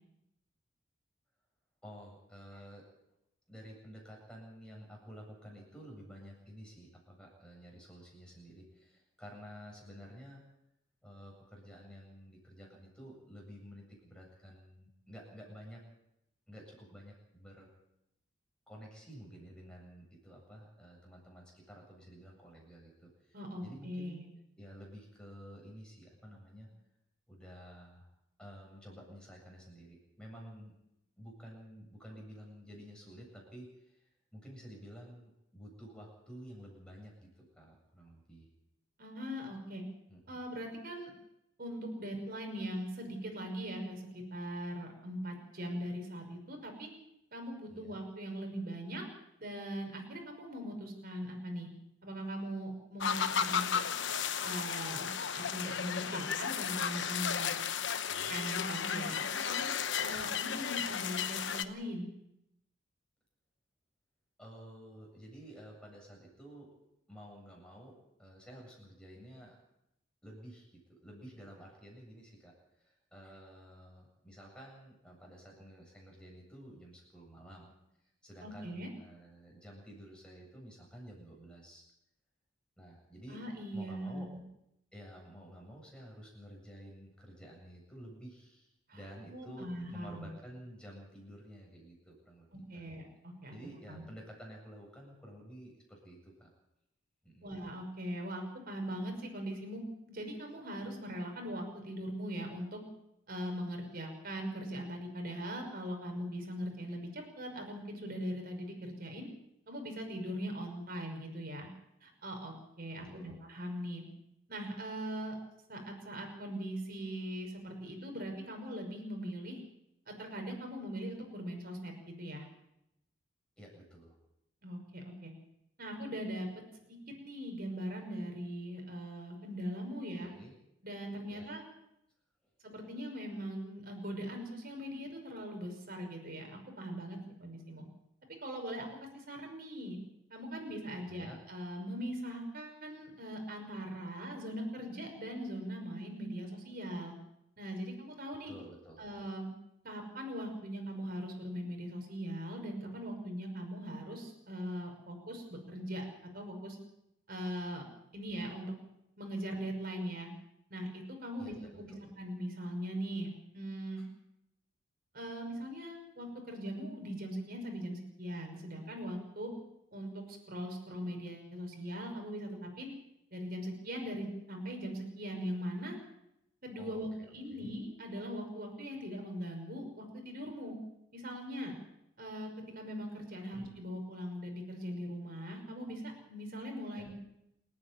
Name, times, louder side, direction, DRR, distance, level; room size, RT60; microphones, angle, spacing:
voice 1, 1.8-2.9 3.5-10.4 11.0-15.8 16.5-17.7 18.7-24.2 24.6-26.7 27.3-28.1 28.4-30.7 31.2-38.5 40.1-40.4 47.7-48.0 58.0-58.4 64.4-66.8 67.1-69.6 70.2-77.7 78.0-81.8 82.8-83.4 83.7-84.3 84.9-92.5 92.7-92.8 93.5-96.5 97.2-97.5 113.0-113.4 123.6-124.2 130.2-130.5 131.3-131.5 141.1-141.4 148.5-149.0 161.4-162.0 164.0-164.1 176.8-177.7 183.4-183.6 186.9-187.1, equal, 5° left, -1 dB, 8.0 m, -52 dB
voice 2, 23.3-24.2 39.0-39.8 40.3-41.1 41.6-46.9 47.3-49.0 49.4-51.7 52.0-53.8 54.4-57.5 58.3-62.1 78.4-78.9 83.3-84.4 88.9-89.0 89.3-90.3 92.5-93.5 93.9-94.0 97.4-102.8 103.3-109.3 109.7-111.7 112.0-114.0 114.5-115.4 115.7-119.6 120.1-121.9 122.2-122.5 124.6-125.3 125.8-126.5 126.9-127.0 127.2-130.3 130.8-131.6 132.6-137.8 138.4-138.9 139.1-140.0 140.3-147.1 147.6-148.5 149.0-149.5 149.8-156.0 156.3-156.8 157.3-157.8 158.1-158.8 159.2-160.3 160.7-164.0 165.1-169.5 169.9-172.9 173.3-176.0 176.6-180.8 181.1-181.8 182.2-187.1, equal, 45° right, 3 dB, 5.7 m, -40 dB
sound 1, 53.0-61.6, left 7 dB, 60° left, 1.0 m, -34 dB
28.5 x 9.9 x 9.6 m, 0.83 s
head